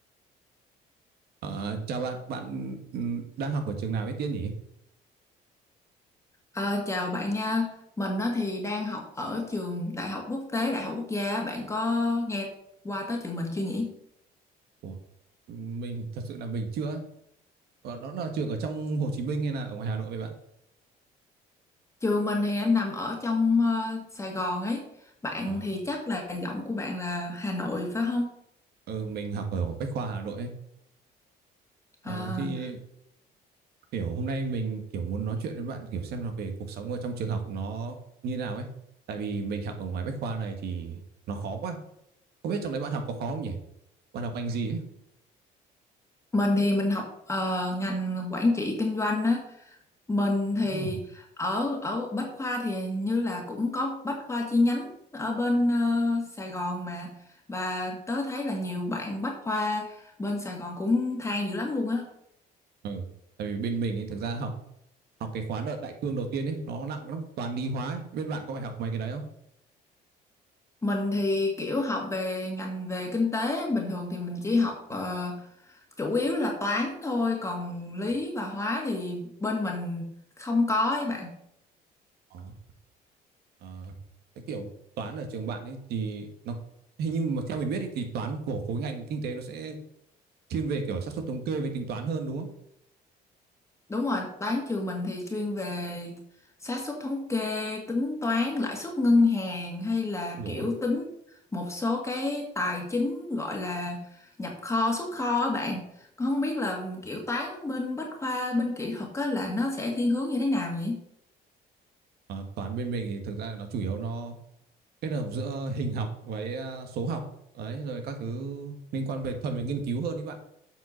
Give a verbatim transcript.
Ờ, Chào bạn, bạn ừm, đang học ở trường nào ấy Tiên nhỉ? Ờ, Chào bạn nha, mình á thì đang học ở trường Đại học Quốc tế, Đại học Quốc gia, á. Bạn có nghe qua tới trường mình chưa nhỉ? Ủa, mình thật sự là mình chưa. Ờ, Đó là trường ở trong Hồ Chí Minh hay là ở ngoài Hà Nội vậy bạn? Trường mình thì em nằm ở trong ờ, Sài Gòn ấy, bạn À, thì chắc là giọng của bạn là Hà Nội phải không? ừ, mình học ở Bách khoa Hà Nội ấy. Ờ, Ờ, thì kiểu hôm nay mình kiểu muốn nói chuyện với bạn kiểu xem là về cuộc sống ở trong trường học nó như nào ấy. Tại vì mình học ở ngoài Bách khoa này thì nó khó quá. Không biết trong đấy bạn học có khó không nhỉ? Bạn học ngành gì ấy? mình thì mình học ờ, ngành quản trị kinh doanh á, mình Ồ, thì ở ở Bách Khoa thì như là cũng có Bách Khoa chi nhánh ở bên ờ, Sài Gòn mà, và tớ thấy là nhiều bạn Bách Khoa bên Sài Gòn cũng than dữ lắm luôn á. ừ. Tại vì bên mình thì thực ra học học cái khóa đợt đại cương đầu tiên ấy nó nặng lắm, toàn đi hóa ấy. Bên bạn có phải học mấy cái đấy không? Mình thì kiểu học về ngành về kinh tế, bình thường thì mình chỉ học ờ, chủ yếu là toán thôi, còn lý và hóa thì bên mình không có ấy bạn. Ờ. Ờ, cái kiểu toán ở trường bạn ấy thì nó hình như mà theo mình biết ấy, thì toán của khối ngành kinh tế nó sẽ thiên về kiểu xác suất thống kê với tính toán hơn đúng không? Đúng rồi, toán trường mình thì chuyên về xác suất thống kê, tính toán lãi suất ngân hàng, hay là kiểu Ủa, tính một số cái tài chính gọi là nhập kho xuất kho á bạn. Con không biết là kiểu toán bên bách khoa bên kỹ thuật á là nó sẽ thiên hướng như thế nào nhỉ? ờ, toán bên mình thì thực ra nó chủ yếu nó kết hợp giữa hình học với ờ, số học đấy rồi các thứ liên quan về thuần về nghiên cứu hơn đấy bạn.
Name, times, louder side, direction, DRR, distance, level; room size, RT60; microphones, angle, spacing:
voice 1, 1.4-4.5 14.8-15.0 15.5-17.0 17.8-20.3 25.5-25.6 28.9-30.5 32.0-32.8 33.9-38.0 38.2-38.7 39.1-41.0 41.3-41.8 42.4-43.6 44.1-44.8 50.7-50.9 62.8-63.0 63.4-64.5 65.2-69.2 82.3-82.5 83.6-84.0 84.5-84.7 85.0-86.6 87.0-89.8 90.5-92.5 100.4-100.6 112.3-114.3 115.0-117.2 117.5-120.4, right 4 dB, 70° right, 6 dB, 1.7 m, -32 dB
voice 2, 6.5-7.7 8.0-12.5 12.8-13.9 22.0-28.3 32.0-32.5 46.3-49.8 50.1-57.2 57.5-62.1 70.8-80.1 80.4-81.3 93.9-96.2 96.6-101.1 101.5-111.0, left 2 dB, 15° left, 1 dB, 1.8 m, -29 dB
7.7 x 5.1 x 6.4 m, 0.74 s
cardioid pair, 110°, 17 cm